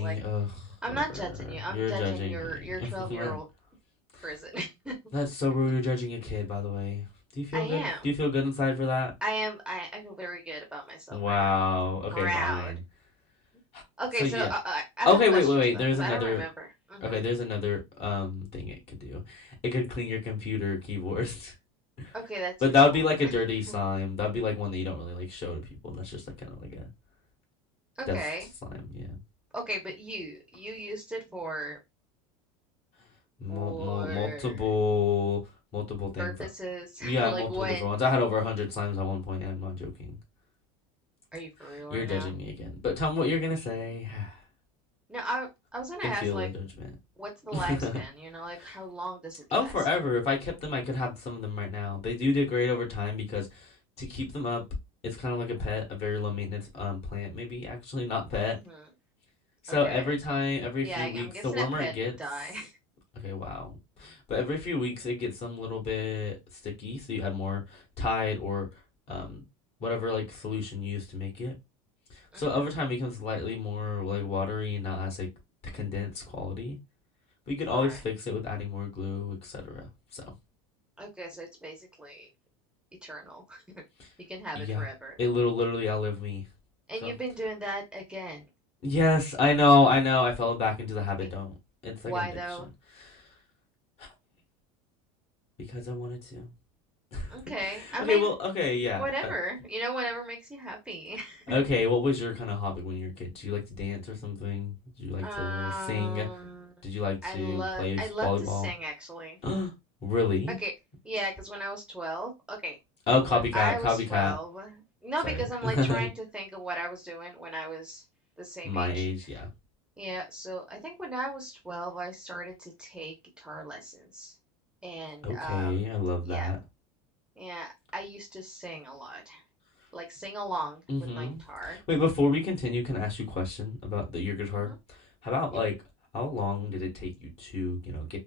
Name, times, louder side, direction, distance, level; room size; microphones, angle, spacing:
voice 1, 0.0-1.0 1.7-2.4 2.8-3.4 4.1-4.3 5.1-7.1 7.3-9.1 11.1-12.7 13.7-13.8 14.2-14.5 15.0-16.4 17.0-18.7 19.0-21.5 22.0-22.1 22.6-26.9 28.1-28.2 28.9-29.1 33.4-35.4 35.7-36.3 37.0-40.1 41.9-44.4 46.0-46.6 47.5-48.0 48.6-48.7 49.5-53.7 54.0-54.6 55.0-58.6 59.6-62.1 63.2-63.7 64.0-66.4 66.6-68.7 69.1-69.4 69.8-71.5 72.1-75.3 75.7-76.8 77.5-79.8 80.1-80.2 84.0-84.1 84.5-84.8 85.2-86.4 87.0-87.1 88.8-91.5 91.8-92.3 93.0-93.2 94.0-94.1 95.7-96.5 97.1-97.4 97.7-99.3 101.5-106.3 106.8-108.7 109.4-109.7 110.0-110.5 113.1-114.4 115.2-116.1 118.6-119.5 125.2-126.6 130.9-135.0 135.2-135.7 136.1-138.2, left 4 dB, 40° left, 1.2 m, -29 dB
voice 2, 0.8-3.4 4.2-4.9 7.5-8.1 9.2-11.5 12.1-12.7 14.0-15.4 15.7-17.2 22.1-22.5 28.0-28.5 29.5-31.8 33.5-34.6 36.2-37.9 41.3-42.3 45.1-46.5 47.2-49.7 58.5-58.8 59.7-60.1 60.8-61.9 62.2-62.7 72.3-72.6 77.7-78.0 81.0-82.3 83.0-83.8 84.3-85.1 86.9-88.4 92.0-92.7 97.3-98.3 98.9-101.6 105.2-106.7 107.2-109.4 110.6-110.7 111.0-112.8 113.2-118.0 118.4-119.0 120.0-124.3 124.8-125.9 126.2-126.5 127.4-129.4 129.9-130.8 131.1-131.8 134.5-134.8 135.5-135.6, right 1 dB, 5° right, 0.8 m, -36 dB
3.6 x 2.1 x 2.2 m
supercardioid pair, 125°, 16 cm